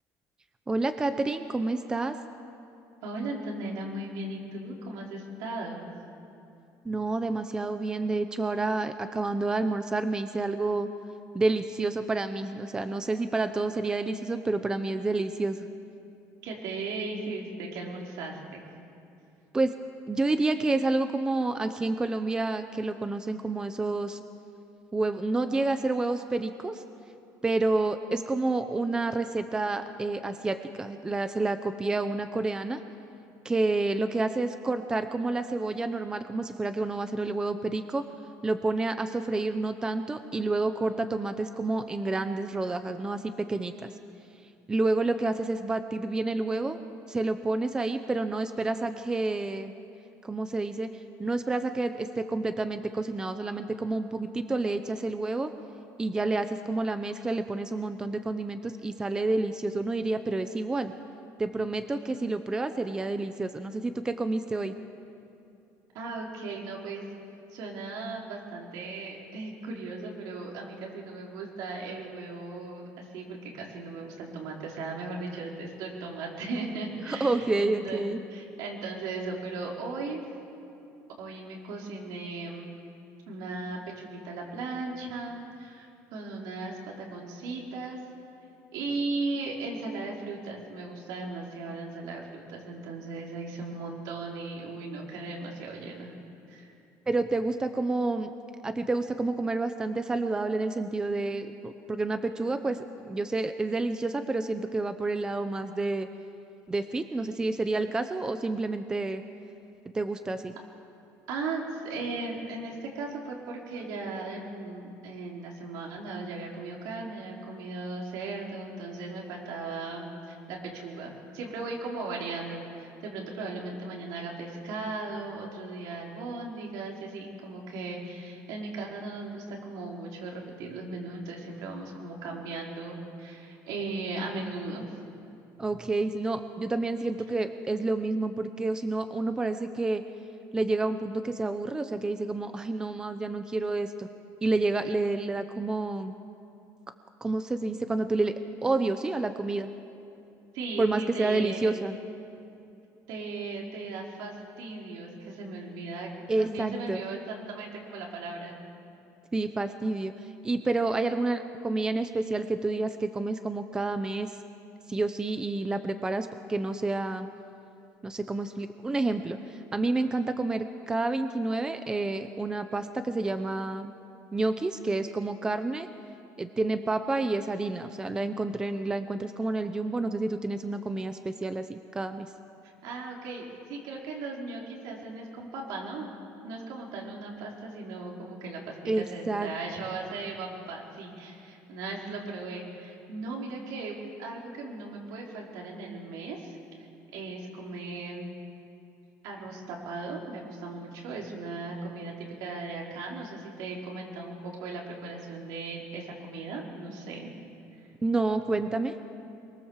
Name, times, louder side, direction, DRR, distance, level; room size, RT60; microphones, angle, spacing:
voice 1, 0.7-2.2 6.8-10.9 11.3-15.7 19.5-19.7 20.1-24.2 24.9-26.8 27.4-32.8 33.4-38.0 38.4-43.9 44.7-46.8 47.1-49.7 50.2-50.9 51.2-55.5 56.0-60.9 61.4-64.7 77.1-78.2 97.1-98.3 98.6-106.1 106.7-109.2 109.9-110.5 135.6-140.0 140.5-144.1 144.4-146.1 147.2-148.3 148.6-149.7 150.8-151.9 156.3-157.0 159.3-160.1 160.4-164.4 164.9-167.3 168.0-173.9 174.3-175.9 176.4-182.3 188.9-189.5 208.0-208.9, right 2 dB, 10° right, 8 dB, 0.7 m, -29 dB
voice 2, 3.0-5.9 16.4-18.6 65.9-67.0 67.5-80.2 81.2-82.8 83.3-88.0 88.7-96.1 96.5-96.7 111.3-134.9 144.9-145.0 150.5-151.7 153.1-156.1 156.4-158.6 182.8-186.1 186.4-196.6 197.1-198.3 199.2-207.3 207.8-207.9, right 3 dB, 75° right, -1 dB, 4.7 m, -37 dB
24.5 x 23.5 x 7.4 m, 2.7 s
cardioid pair, 175°, 7 cm